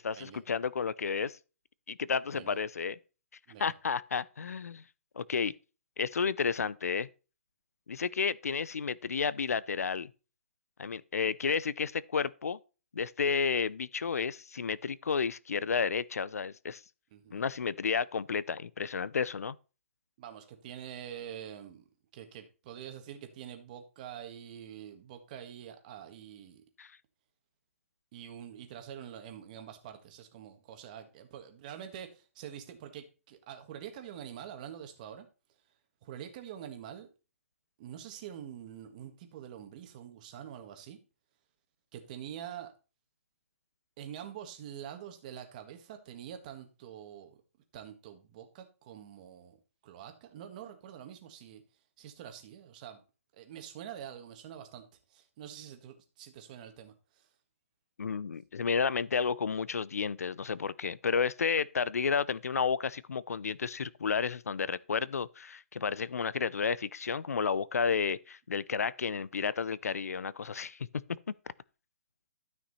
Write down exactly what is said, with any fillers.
estás Ahí. escuchando con lo que ves y qué tanto se Dale, parece, ¿eh? dale. Ok, esto es lo interesante, ¿eh? Dice que tiene simetría bilateral. I mean, eh, quiere decir que este cuerpo de este bicho es simétrico de izquierda a derecha, o sea, es, es Ujú. una simetría completa. Impresionante eso, ¿no? Vamos, que tiene. Que, que podrías decir que tiene boca y. Boca y. ah, y, y, un, y trasero en, la- en- en ambas partes. Es como cosa. que- por- Realmente se distingue. Porque que- ah, juraría que había un animal, hablando de esto ahora. Juraría que había un animal. No sé si era un, un tipo de lombriz o un gusano o algo así. Que tenía. En ambos lados de la cabeza tenía tanto, tanto boca como cloaca. No, no recuerdo lo mismo si, si esto era así, ¿eh? O sea, eh, me suena de algo, me suena bastante. No sé si, se te, si te suena el tema. Mm, se me viene a la mente algo con muchos dientes, no sé por qué. Pero este tardígrado también tiene una boca así como con dientes circulares, hasta donde recuerdo, que parece como una criatura de ficción, como la boca de, del Kraken en Piratas del Caribe, una cosa así.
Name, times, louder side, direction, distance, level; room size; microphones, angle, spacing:
voice 1, 0.0-1.4 1.9-3.0 3.6-4.8 5.2-5.5 6.0-7.1 7.9-10.1 10.8-12.6 12.9-16.8 17.3-19.6 26.8-26.9 58.0-71.0, left 6 dB, 90° left, 0.5 m, -31 dB
voice 2, 17.1-17.5 20.2-21.9 22.1-26.6 28.1-35.3 36.0-37.1 37.8-41.0 41.9-42.7 44.0-47.4 47.7-49.6 49.8-51.6 52.0-53.0 53.3-54.8 55.1-57.3, right 9 dB, 30° right, 1.7 m, -46 dB
13.0 x 5.9 x 4.1 m
hypercardioid pair, 160°, 8 cm